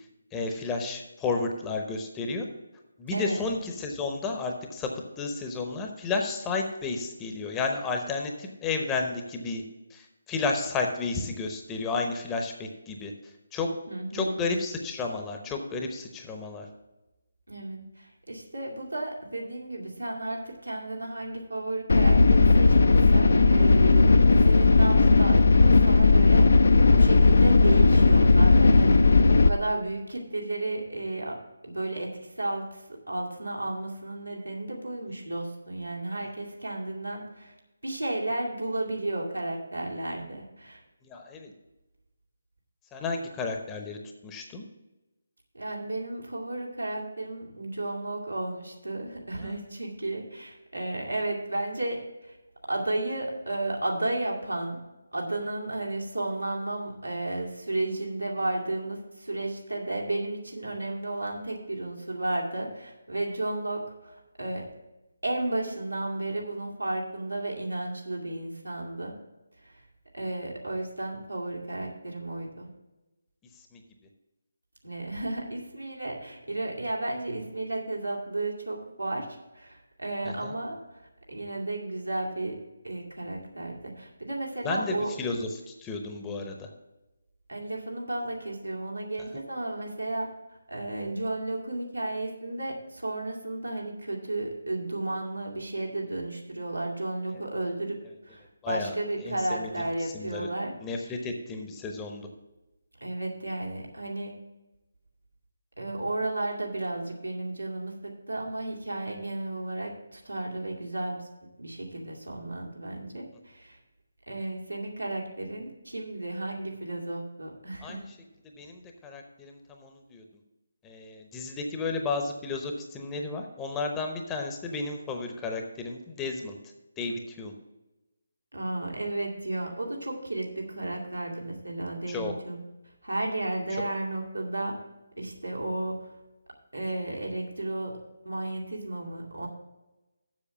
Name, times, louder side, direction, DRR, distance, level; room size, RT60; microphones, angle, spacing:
voice 1, 0.3-2.4 3.0-4.9 5.2-9.6 9.9-13.1 13.5-13.7 14.1-16.7 41.0-41.5 42.9-44.6 49.4-49.5 73.7-73.8 80.4-80.5 84.6-86.7 98.6-98.9 99.2-99.7 100.1-100.5 100.8-102.3 117.8-118.1 118.6-120.2 120.8-126.6 127.0-127.5 132.1-132.3, left 3 dB, 15° left, 3 dB, 0.8 m, -32 dB
voice 2, 3.1-3.4 13.9-14.4 17.5-26.5 26.9-29.0 29.3-31.4 31.6-37.5 37.8-40.8 45.5-52.4 52.6-54.8 55.1-64.7 65.2-69.1 69.6-69.8 70.1-72.7 74.8-79.3 79.5-82.6 82.8-85.1 87.5-98.0 98.2-100.7 101.0-101.2 103.0-104.3 105.8-111.3 111.6-113.8 114.3-118.1 128.5-132.6 133.0-134.8 135.2-136.1 136.7-138.0 138.2-139.5, right 2 dB, 85° right, -2 dB, 2.3 m, -33 dB
sound 1, 21.9-29.5, left 3 dB, 60° left, 0.5 m, -17 dB
7.4 x 6.6 x 6.9 m, 1.0 s
figure-of-eight pair, 150°, 0 cm